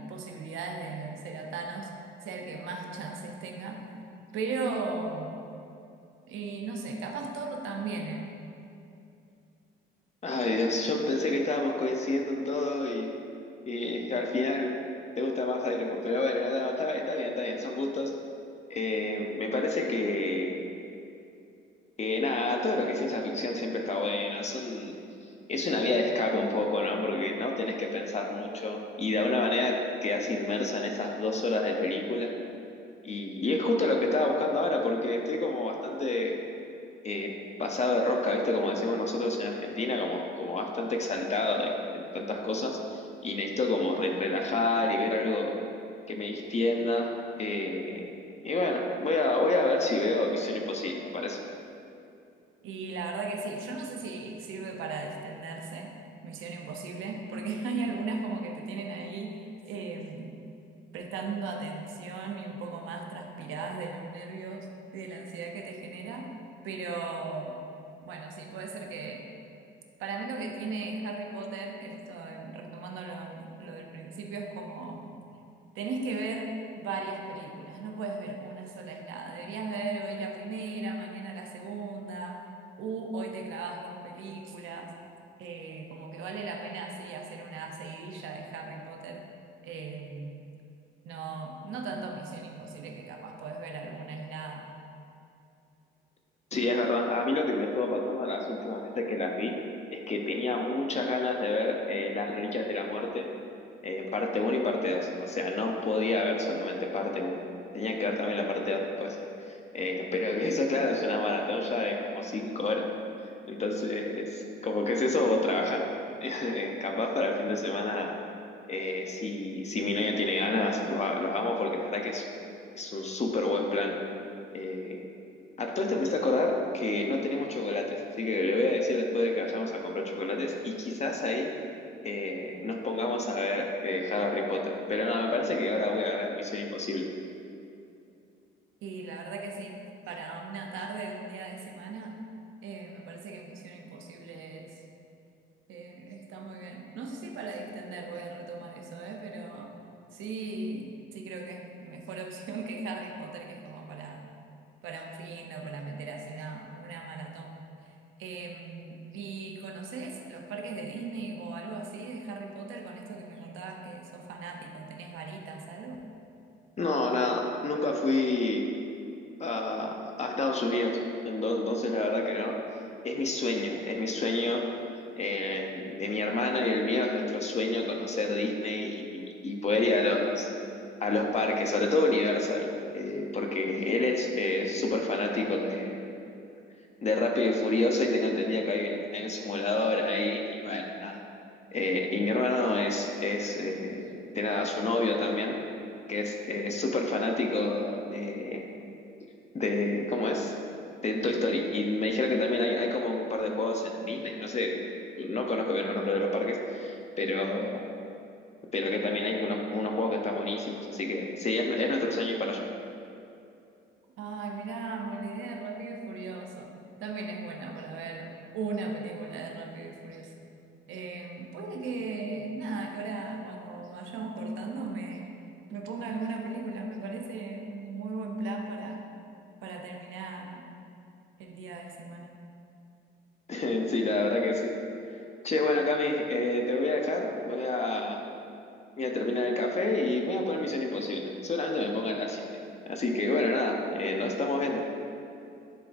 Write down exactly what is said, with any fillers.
posibilidades de vencer a Thanos, sea el que más chances tenga. Pero, y no sé, capaz Thor también, ¿eh? Ay, Dios, yo pensé que estábamos coincidiendo en todo y, y al final te gusta más Iron Man. Pero bueno, no, está, está bien, está bien, son gustos. Eh, me parece que, que nada, todo lo que es ciencia ficción siempre está bueno. Son, es una vía de escape un poco, ¿no? Porque no tenés que pensar mucho y de alguna manera quedás inmerso en esas dos horas de película. Y, y es justo lo que estaba buscando ahora porque estoy como bastante eh, pasado de rosca, ¿viste? Como decimos nosotros en Argentina, como, como bastante exaltado de, de tantas cosas y necesito como re- relajar y ver algo que me distienda. Eh, y bueno, voy a, voy a ver si veo Misión Imposible, me parece. Y la verdad que sí, yo no sé si sirve para distenderse, Misión Imposible, porque hay algunas como que te tienen ahí eh, prestando atención y un poco más transpiradas de los nervios y de la ansiedad que te genera, pero bueno, sí, puede ser que para mí lo que tiene Harry Potter, esto eh, retomando lo, lo del principio, es como tenés que ver varias películas, no puedes ver una sola aislada. Deberías ver hoy la primera, mañana la segunda, u hoy te clavas dos películas. Eh, como que vale la pena así hacer una seguidilla de Harry Potter. Eh, no, no tanto Misión Imposible, que capaz puedes ver alguna aislada. Sí, es verdad. A mí lo que me estuvo pasando las últimas veces que las vi es que tenía muchas ganas de ver eh, Las Reliquias de la Muerte, eh, parte uno y parte dos. O sea, no podía ver solamente parte uno. Tenía que ver también la parte dos después. Eh, pero eso, claro, es una maratón ya de como cinco horas. Entonces, como que es eso o trabajar. Capaz para el fin de semana, eh, si, si mi novia tiene ganas, los, ha- los vamos porque la verdad que es, es un súper buen plan. Eh, a todo esto me hice acordar que no tenemos chocolates, así que le voy a decir después de que vayamos a comprar chocolates y quizás ahí eh, nos pongamos a ver eh, Harry Potter. Pero no, me parece que ahora voy a ver Misión Imposible. Y la verdad que sí, para una tarde de un día de semana, eh, me parece que Misión Imposible es, eh, está muy bien. No sé si para distender voy a retomar eso, ¿eh? Pero sí, sí creo que es mejor opción que Harry Potter, que es como para, para un fin o para meter así una, una maratón. Eh, ¿y conoces los parques de Disney o algo así de Harry Potter con esto que me contabas que sos fanático? ¿Tenés varitas, algo? No, nada, nunca fui a, a Estados Unidos, ento- entonces la verdad que no. Es mi sueño, es mi sueño eh, de mi hermana y el mío, es nuestro sueño conocer Disney y, y poder ir a los, a los parques, sobre todo Universal, eh, porque él es eh, súper fanático de, de Rápido y Furioso y tengo entendido que hay un, hay un simulador ahí, y bueno, nada. Eh, y mi hermano es, es eh, tiene a su novio también, que es eh, súper fanático de, de, ¿cómo es? De Toy Story. Y me dijeron que también hay, hay como un par de juegos en Disney, no sé, no conozco bien los nombres de los parques, pero, pero que también hay unos, unos juegos que están buenísimos, así que sí, es, es nuestro sueño ir para allá. Ay, mirá, me olvidé de Rápido y Furioso. También es buena para ver una película de Rápido y Furioso. Eh, puede que, nada, que ahora cuando vayamos cortando me, me ponga alguna película. Me parece un muy buen plan para, para terminar el día de semana. Sí, la verdad que sí. Che, bueno, Cami, eh, te voy a dejar, voy a, voy a terminar el café y voy a poner Misión Imposible. Seguramente me pongan las siete. Así que bueno, nada, eh, nos estamos viendo.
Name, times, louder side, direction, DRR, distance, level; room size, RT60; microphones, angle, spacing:
voice 1, 0.0-1.9 2.2-3.8 4.3-5.3 6.3-8.3 52.6-55.9 56.2-60.4 60.9-66.3 66.6-67.6 68.1-69.3 70.0-75.1 75.7-82.4 82.8-84.9 85.4-89.2 89.6-90.4 91.0-94.7 138.8-139.8 140.1-142.3 142.6-144.7 145.7-149.8 150.1-154.2 154.8-157.5 157.9-166.0 214.2-216.7 217.0-220.3 220.9-225.3 225.7-229.1 229.6-230.7 231.4-232.3, right 3 dB, 85° right, 3 dB, 0.6 m, -37 dB
voice 2, 10.2-13.1 13.7-14.7 15.2-18.1 18.7-20.6 22.0-24.9 25.5-29.8 30.0-32.3 33.0-36.3 37.0-37.3 37.6-45.5 46.1-47.1 47.4-48.1 48.4-51.4 96.5-99.5 99.9-103.2 103.8-107.5 107.7-112.8 113.5-115.8 116.2-118.2 118.7-122.4 122.7-123.9 124.5-125.0 125.6-127.9 128.2-131.5 132.0-137.1 166.8-168.7 169.4-171.0 171.2-172.5 173.0-174.6 175.2-180.5 181.0-182.7 182.9-186.0 187.0-191.2 191.7-195.6 196.1-198.6 199.5-200.5 201.0-204.8 205.2-207.8 208.7-212.7 233.5-234.7 235.1-235.2 235.4-238.2 239.0-242.5 242.9-244.8, left 2 dB, 35° left, 2 dB, 0.7 m, -29 dB
10.0 x 3.8 x 2.6 m, 2.6 s
cardioid pair, 90°, 20 cm